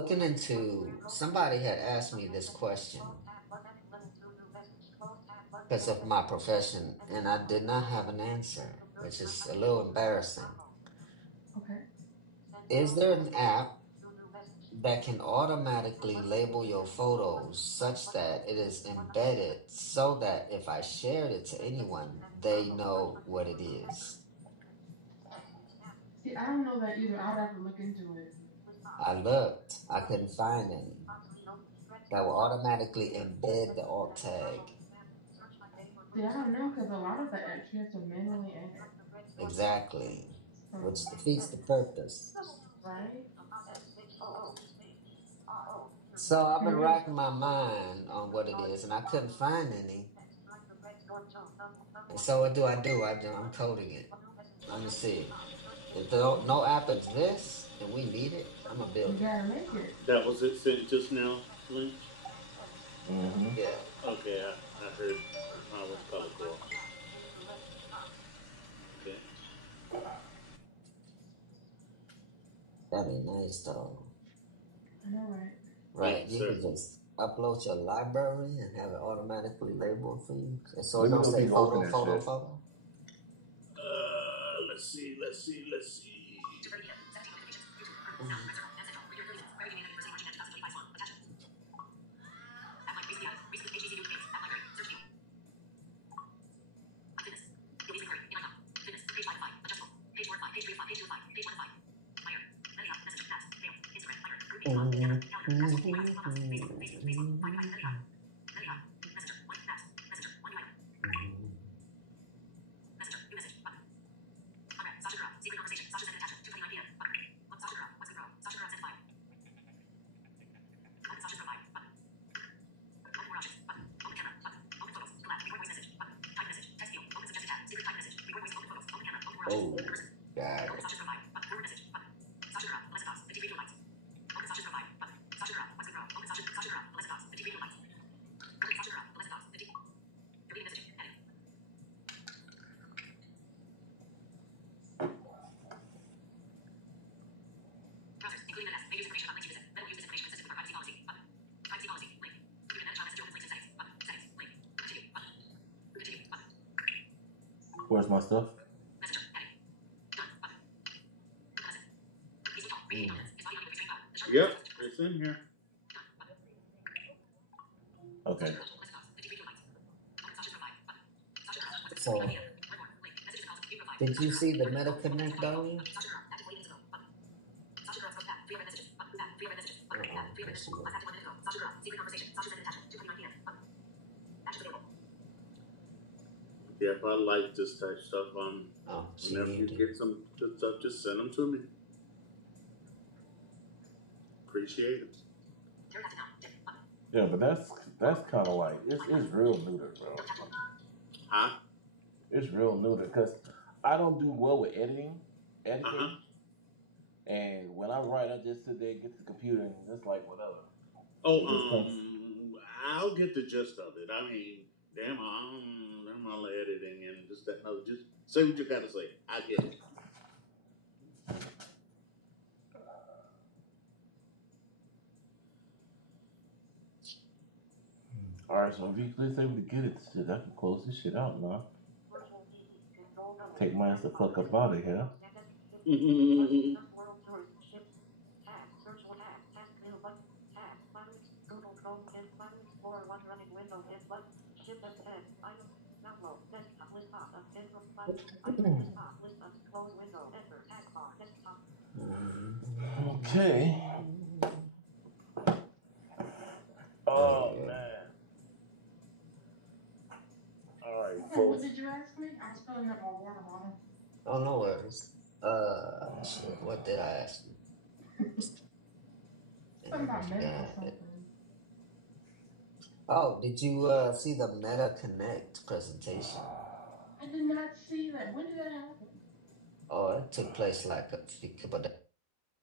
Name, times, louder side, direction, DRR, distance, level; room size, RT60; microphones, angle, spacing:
voice 1, 0.0-3.2 5.7-8.8 9.0-10.6 12.7-13.7 14.7-24.2 29.0-31.1 32.1-34.6 39.4-40.2 40.8-42.3 46.2-50.1 52.1-54.1 54.7-55.3 55.9-59.2 63.6-63.8 72.9-74.1 75.9-76.9 77.2-82.6 88.2-88.5 104.7-105.2 105.5-108.0 108.7-108.8 111.0-111.1 111.6-111.7 123.8-123.9 129.5-129.8 130.4-130.7 162.9-163.2 172.0-172.3 174.0-175.9 179.9-180.9 188.9-189.8 227.0-227.2 228.1-228.4 248.6-248.9 251.9-254.5 257.2-257.7 264.3-265.1 265.4-267.6 269.8-270.1 270.4-270.9 273.1-276.5 279.9-281.9, right 4 dB, 70° right, 6 dB, 1.9 m, -33 dB
voice 2, 0.8-1.2 2.5-2.6 3.0-5.9 7.3-7.4 8.9-9.5 10.4-10.5 12.5-13.2 14.0-14.7 16.1-16.2 16.8-16.9 17.8-17.9 19.0-19.1 21.8-21.9 22.1-22.6 23.7-24.1 25.2-26.0 28.7-29.0 29.9-30.1 31.1-31.6 31.9-32.5 33.4-33.8 34.4-35.1 35.3-36.0 38.8-39.7 41.1-41.5 42.3-43.1 43.5-45.2 45.5-46.2 47.4-47.5 48.3-49.2 50.2-52.4 53.4-53.5 54.2-54.9 55.3-56.1 58.6-58.9 59.7-59.8 62.2-62.7 63.0-63.8 64.1-65.0 65.5-66.9 67.1-67.7 67.9-68.2 69.3-69.5 69.9-70.4 72.1-72.2 81.0-82.2 137.5-137.6 138.4-138.5 142.1-142.2 142.6-143.1 145.0-145.8 155.2-155.3 157.7-158.5 166.4-166.5 168.0-168.7 171.7-171.8 172.3-172.4 197.1-200.5 202.3-205.2 205.6-206.1 207.3-210.7 211.4-211.9 219.5-219.7 220.0-220.4 221.3-221.7 222.7-223.3 228.5-231.6 232.1-232.6 233.0-235.4 235.7-235.8 237.0-237.8 238.4-240.1 240.5-241.2 241.5-244.2 244.6-245.7 246.0-248.1 248.4-248.5 249.0-251.6 252.0-254.1 254.4-254.5 255.3-255.6 256.1-258.1 260.1-260.2 260.8-261.6 266.0-267.1 276.1-277.2 280.4-280.7, right 3 dB, 25° right, 6 dB, 0.8 m, -36 dB
voice 3, 11.5-11.8 26.2-28.3 36.1-38.9 40.7-41.4 42.8-43.3 46.6-47.0 56.3-56.6 59.0-59.9 75.0-75.5 261.2-263.8 268.0-268.5 269.9-271.3 277.2-279.1, right 1 dB, 20° left, -3 dB, 7.3 m, -37 dB
voice 4, 52.9-53.2 60.1-61.4 61.7-61.9 63.4-67.0 69.1-69.2 76.0-76.5 83.8-86.4 86.7-86.9 87.5-87.6 88.3-88.7 89.2-90.2 90.5-90.7 91.0-91.1 93.0-94.2 94.5-94.9 97.9-98.5 99.1-99.8 100.1-101.7 102.3-102.4 102.8-103.7 104.1-104.4 104.6-105.4 105.7-106.0 107.6-107.9 108.6-108.7 109.5-109.8 110.5-110.6 113.3-113.4 115.0-116.8 117.6-117.9 118.2-118.9 121.2-121.6 123.1-123.4 124.2-124.3 125.2-125.6 126.4-128.1 129.0-130.0 130.6-131.2 131.5-131.7 132.5-133.6 134.4-134.8 135.4-135.6 135.9-137.6 138.6-139.0 140.5-140.6 141.0-141.1 148.2-149.3 149.8-150.2 150.7-150.8 151.7-152.0 152.7-153.2 153.5-153.6 154.1-154.2 154.8-155.0 156.0-156.1 159.0-159.4 160.1-160.2 161.6-161.7 162.5-163.2 163.5-164.5 164.8-165.4 168.4-168.6 170.4-170.7 171.5-171.7 172.3-172.5 173.3-173.5 173.9-174.4 174.7-174.9 175.4-175.5 175.9-176.2 176.5-176.6 177.9-178.6 179.2-179.5 179.9-180.0 180.4-180.5 181.1-182.8 183.2-183.3 184.5-184.6 186.8-188.6 189.2-190.1 190.6-191.6 194.5-195.0 195.9-196.3 199.0-199.2 200.3-200.7 201.3-201.5 205.8-206.1 211.2-214.5 215.0-217.1 217.6-217.9 218.3-219.6 235.9-236.8, left 2 dB, 35° left, 6 dB, 1.0 m, -36 dB
sound 1, 54.6-70.6, left 1 dB, 65° left, 2.1 m, -50 dB
sound 2, 86.8-90.2 90.7-90.8 91.1-91.2 92.2-95.0, right 2 dB, 10° right, 6.0 m, -51 dB
15.0 x 9.2 x 2.8 m, 0.33 s
omnidirectional pair, 1.4 m